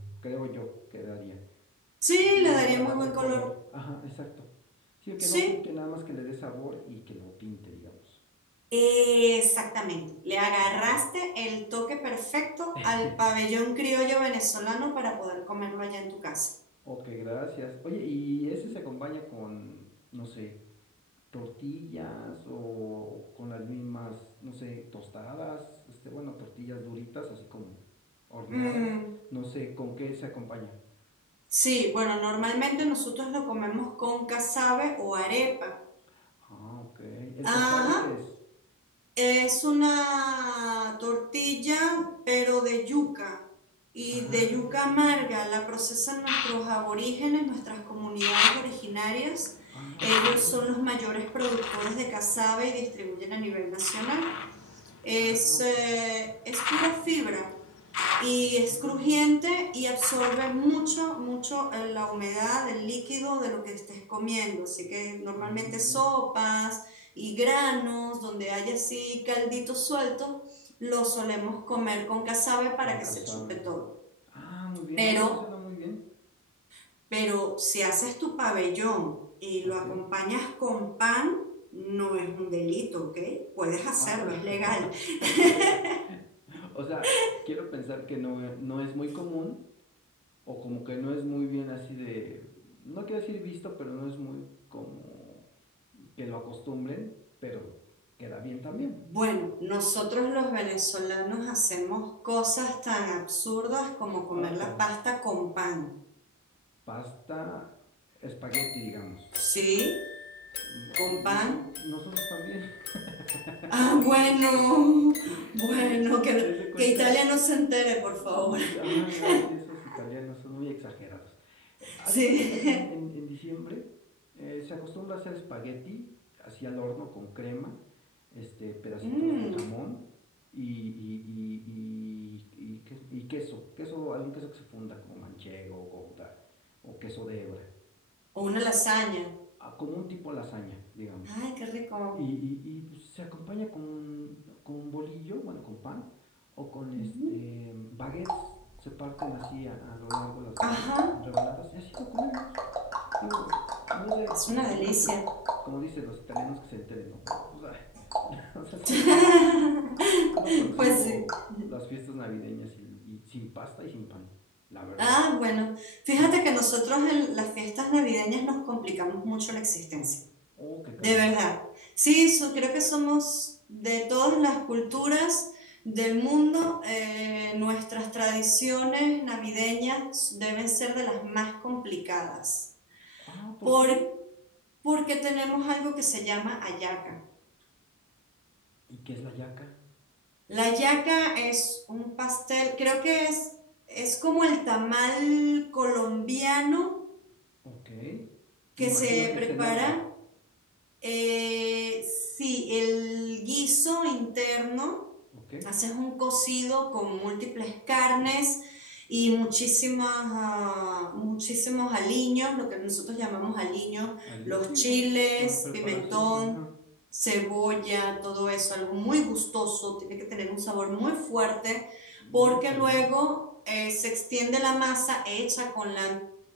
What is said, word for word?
creo yo que daría. Sí, le daría muy buen color. color. Ajá, exacto. Sí, que sí. no que nada más que le dé sabor y que lo pinte, digamos. Exactamente. Le agarraste el toque perfecto al pabellón criollo venezolano para poder comerlo allá en tu casa. Ok, gracias. Oye, ¿y ese se acompaña con, no sé, tortillas o con las mismas, no sé, tostadas? Este, bueno, tortillas duritas, así como horneadas. Mm. No sé, ¿con qué se acompaña? Sí, bueno, normalmente nosotros lo comemos con casabe o arepa. Ah, ok. ¿El casabe qué es? Es una tortilla, pero de yuca. Y Ajá. de yuca amarga. La procesan nuestros aborígenes, nuestras comunidades originarias. Ajá. Ellos son los mayores productores de casabe y distribuyen a nivel nacional. Es, eh, es pura fibra. Y es crujiente y absorbe mucho, mucho la humedad del líquido de lo que estés comiendo. Así que normalmente sopas y granos, donde haya así calditos sueltos, lo solemos comer con casabe para que se chupe todo. Ah, muy bien. Pero, muy bien. pero si haces tu pabellón y lo acompañas con pan, no es un delito, ¿ok? Puedes hacerlo, ah, es legal. O sea, quiero pensar que no, no es muy común, o como que no es muy bien así de, no quiero decir visto, pero no es muy como que lo acostumbren, pero queda bien también. Bueno, nosotros los venezolanos hacemos cosas tan absurdas como comer la pasta con pan. Pasta, espagueti, digamos. Sí, con pan. Nosotros también. Ah, bueno, bueno, que, que Italia no se entere, por favor. Ah, no, esos italianos son muy exagerados. Sí. En, en, en diciembre eh, se acostumbra a hacer espagueti, así al horno con crema, este, pedacitos mm. de jamón y, y, y, y, y, y queso, queso, algún queso que se funda como manchego o gouda o queso de hebra. O una lasaña. Como un tipo lasaña, digamos. Ay, qué rico. Y, y, y pues, se acompaña con, con bolillo, bueno, con pan, o con uh-huh. este baguettes, se parten así a, a lo largo las rebanadas, y así lo comemos. Digo, no sé, es una delicia. Como dicen los italianos que se enteren, ¿no? O sea, sí, pues sí. Las fiestas navideñas y, y sin pasta y sin pan. La verdad. Ah, bueno, fíjate que nosotros en las fiestas navideñas nos complicamos mucho la existencia. Oh, qué de verdad. Sí, so, creo que somos de todas las culturas del mundo, eh, nuestras tradiciones navideñas deben ser de las más complicadas. Ah, ¿por por, porque tenemos algo que se llama hallaca. ¿Y qué es la hallaca? La hallaca es un pastel, creo que es Es como el tamal colombiano okay. que se prepara. Eh, sí, el guiso interno. Okay. Haces un cocido con múltiples carnes y muchísimas, uh, muchísimos aliños, lo que nosotros llamamos aliños, aliños. Los chiles, pimentón, cebolla, todo eso, algo muy gustoso, tiene que tener un sabor muy fuerte, porque luego Eh, se extiende la masa hecha con la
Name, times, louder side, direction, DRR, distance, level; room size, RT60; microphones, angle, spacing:
voice 1, 0.2-1.4 2.4-4.3 5.0-8.2 10.8-11.0 12.7-13.3 16.8-20.5 21.3-27.8 28.3-28.9 29.3-30.7 36.1-38.2 44.1-45.3 49.7-50.6 55.2-56.0 58.7-59.2 65.3-66.0 72.8-73.6 74.3-76.0 79.6-80.0 83.9-84.7 85.2-85.8 86.1-86.2 86.5-87.1 87.5-89.6 90.5-94.5 94.7-95.4 95.9-97.1 97.4-97.7 98.2-99.0 104.3-104.8 106.9-107.7 108.2-109.3 110.6-113.7 114.1-114.3 115.2-116.1 116.4-117.2 118.2-123.9 124.3-126.1 126.4-127.8 128.3-130.0 130.5-136.3 136.8-137.7 139.6-141.4 142.1-146.1 146.6-148.5 148.8-150.9 151.1-152.6 153.2-153.6 153.9-155.1 155.6-157.8 158.2-159.2 160.3-161.3 161.6-164.3 164.7-165.1 166.2-166.3 170.6-171.2 183.2-184.1 188.9-189.8 197.6-198.2 198.8-199.9 205.3-205.7 214.2-215.1 215.4-216.7 222.2-223.1, left 1 dB, 25° left, 0 dB, 1.7 m, -39 dB
voice 2, 2.0-3.4 5.2-5.5 8.7-16.5 28.5-29.1 31.5-35.7 37.4-38.0 39.2-43.4 43.9-54.2 55.0-57.5 58.2-70.3 70.8-73.1 73.6-73.8 75.0-75.3 76.7-76.8 77.1-79.1 79.4-81.4 81.7-86.0 87.0-87.3 99.1-105.9 109.4-109.9 111.0-111.6 113.7-116.4 116.8-119.4 121.8-122.8 129.0-129.6 138.3-139.3 141.3-142.2 147.0-147.3 150.6-151.1 154.5-155.2 158.9-161.2 161.5-161.7 165.0-170.1 171.0-171.5 171.8-182.6 183.0-183.4 183.6-184.0 184.8-187.1 190.5-193.5 193.9-196.9 198.8-200.0 201.0-202.0 202.4-205.0 205.6-216.6 217.1-223.4 223.7-226.1, right 1 dB, 35° right, 0 dB, 2.4 m, -27 dB
sound 1, 44.0-45.4 46.2-47.7 48.0-53.1 53.8-61.6 61.9-62.8 63.3-63.4, left 7 dB, 65° left, 0.8 m, -33 dB
sound 2, 108.5-117.8 118.2-118.3, left 7 dB, 50° left, 1.8 m, -39 dB
sound 3, 148.0-161.6, right 2 dB, 15° right, 1.1 m, -36 dB
10.0 x 8.6 x 3.1 m, 0.72 s
head